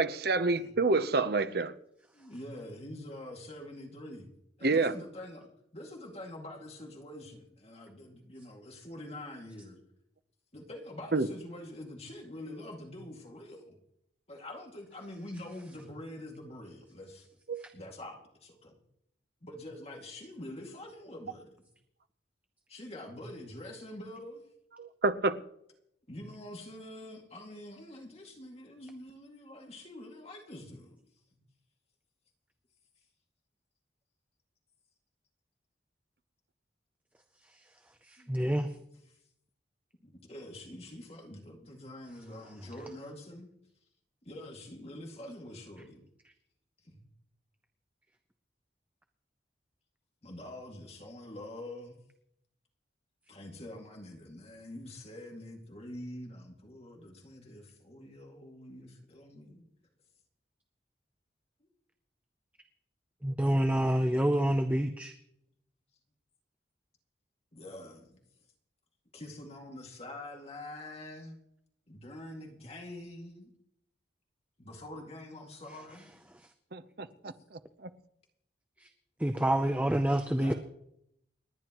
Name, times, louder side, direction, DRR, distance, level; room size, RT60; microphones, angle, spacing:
voice 1, 0.0-1.7 4.6-4.9 11.1-11.3 17.5-17.6 24.8-25.4 76.7-77.9, right 3 dB, 60° right, 11 dB, 0.8 m, -28 dB
voice 2, 2.1-4.3 4.6-9.8 10.5-13.8 14.3-17.3 17.7-18.8 19.4-21.5 22.7-24.4 26.1-31.0 38.2-38.4 38.7-38.8 39.1-39.2 40.0-43.5 44.2-46.1 46.8-47.1 50.2-52.0 53.3-59.7 67.5-68.2 69.1-71.4 71.9-73.5 74.6-76.1 80.3-80.5, left 1 dB, 35° left, 1 dB, 2.2 m, -45 dB
voice 3, 38.1-38.7 63.2-65.1 78.8-78.9 79.2-80.5, right 1 dB, 10° right, 7 dB, 0.6 m, -27 dB
29.5 x 10.5 x 3.0 m, 0.78 s
head